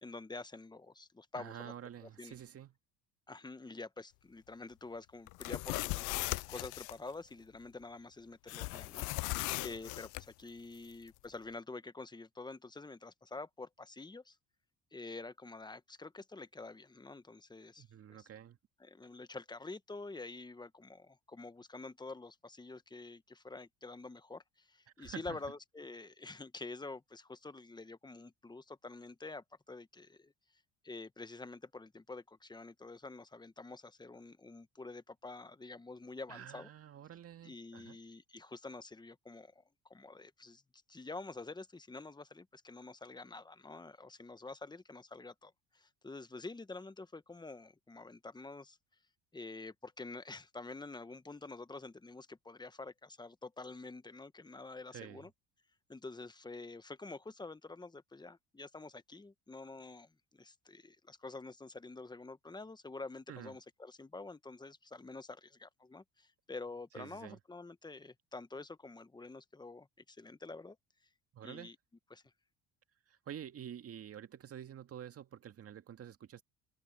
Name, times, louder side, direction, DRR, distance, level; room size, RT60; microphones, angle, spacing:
voice 1, 0.0-1.7 2.2-2.3 3.3-14.4 14.9-18.3 18.8-30.3 30.8-36.7 37.4-39.6 39.9-40.6 40.9-48.8 49.3-55.3 55.9-70.8 71.4-71.8 72.1-72.2, left 3 dB, 15° left, 1.2 m, -48 dB
voice 2, 1.4-2.8 17.8-18.6 25.0-25.4 36.3-38.0 54.9-55.3 63.3-63.6 67.0-67.4 71.3-71.7 73.1-76.4, right 10 dB, 50° right, 2.0 m, -48 dB
sound 1, 5.3-6.9 8.5-10.2, left 26 dB, 70° left, 0.5 m, -38 dB
open air
supercardioid pair, 75°, 31 cm